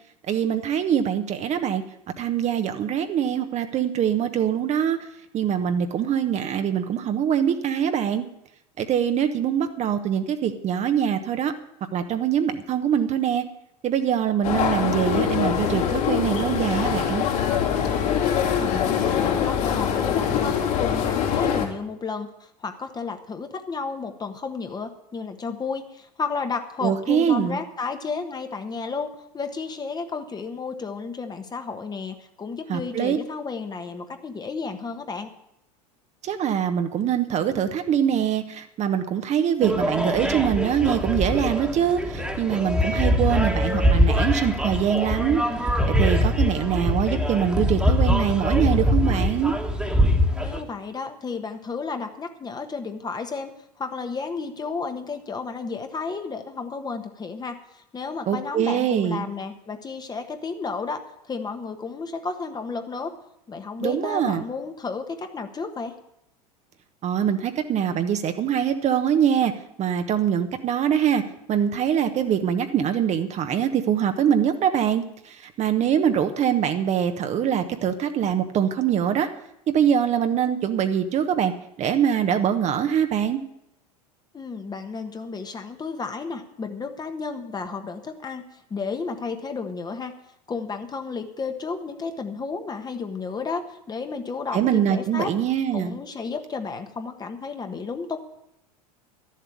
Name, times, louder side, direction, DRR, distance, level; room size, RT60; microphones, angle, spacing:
voice 1, 0.3-1.8 2.2-5.0 5.3-8.2 8.8-11.5 11.9-13.4 13.8-17.3 26.8-27.6 32.7-33.2 36.2-45.4 45.9-49.5 58.3-59.3 63.8-64.4 67.0-69.5 69.8-71.2 71.5-79.3 79.7-81.5 81.8-83.4 94.5-96.0, right 9 dB, 35° right, 8 dB, 1.1 m, -23 dB
sound 1, 14.4-21.7, left 8 dB, 60° left, 3.2 m, -23 dB
voice 2, 18.4-35.3 50.3-63.1 63.5-65.9 84.3-88.4 88.7-90.1 90.5-95.3 95.7-98.2, left 4 dB, 20° left, 7 dB, 1.3 m, -32 dB
sound 2, 39.6-50.6, equal, 5° right, 1.7 m, -23 dB
12.5 x 7.5 x 8.6 m, 0.81 s
figure-of-eight pair, 80°, 21 cm